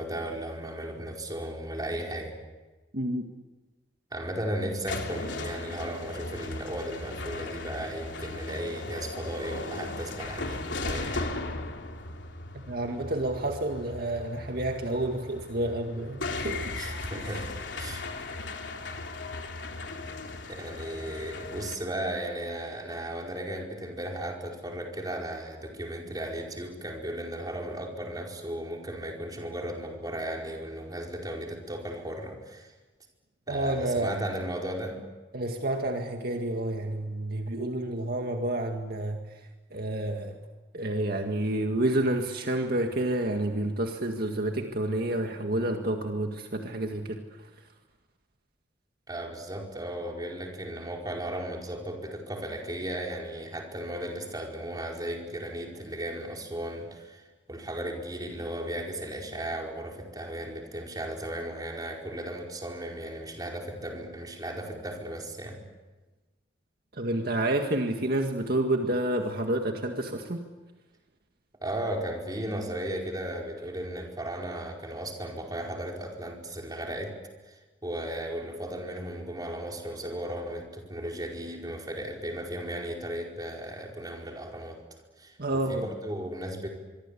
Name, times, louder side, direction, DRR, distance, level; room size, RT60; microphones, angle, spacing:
voice 1, 0.0-2.4 4.1-11.5 16.7-17.5 17.7-18.0 20.6-32.7 33.5-35.0 49.1-65.6 71.6-77.2 77.5-84.8 85.2-86.7, right 1 dB, 20° right, 1 dB, 4.8 m, -36 dB
voice 2, 2.9-3.2 12.5-16.8 17.2-17.4 33.5-34.2 35.3-40.4 40.7-47.6 66.9-70.4 85.4-85.8, right 1 dB, 60° right, 4 dB, 1.9 m, -29 dB
sound 1, 4.3-21.8, left 2 dB, 85° left, 3.0 m, -37 dB
24.5 x 24.0 x 8.5 m, 1.2 s
head